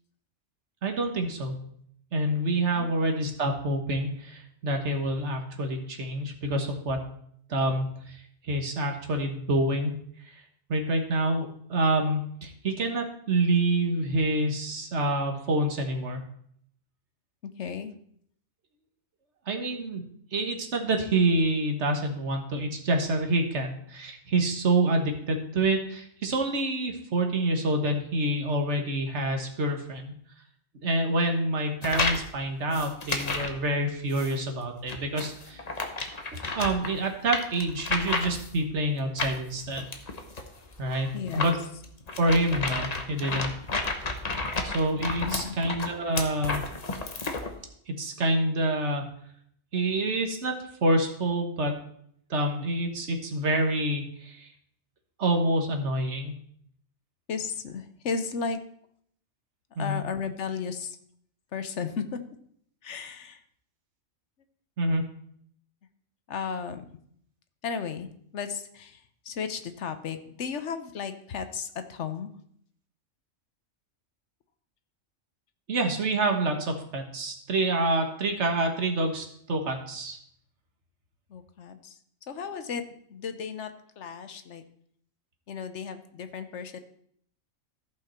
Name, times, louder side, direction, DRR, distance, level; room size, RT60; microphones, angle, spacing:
voice 1, 0.8-1.6 2.1-7.0 7.5-8.2 8.5-9.9 10.7-16.2 19.5-20.0 20.3-30.1 30.8-35.6 36.5-39.8 40.8-41.1 41.4-41.5 42.2-43.5 44.6-46.6 47.9-49.0 49.7-50.5 50.8-51.7 52.3-54.5 55.2-56.3 59.8-60.0 64.8-65.1 75.7-80.2, right 1 dB, 60° right, 4 dB, 1.6 m, -27 dB
voice 2, 17.4-17.9 41.1-41.6 45.2-45.6 57.3-58.6 59.8-61.0 61.5-62.2 62.8-63.4 66.3-66.8 67.6-68.1 68.3-72.3 81.3-82.0 82.3-82.8 83.1-84.6 85.5-86.8, left 6 dB, 60° left, 9 dB, 1.1 m, -34 dB
sound 1, 31.8-32.3 32.7-33.6 34.1-34.3 34.9-38.6 39.2-47.5, left 3 dB, 35° left, 1.0 m, -32 dB
14.0 x 5.7 x 4.3 m, 0.66 s
omnidirectional pair, 1.4 m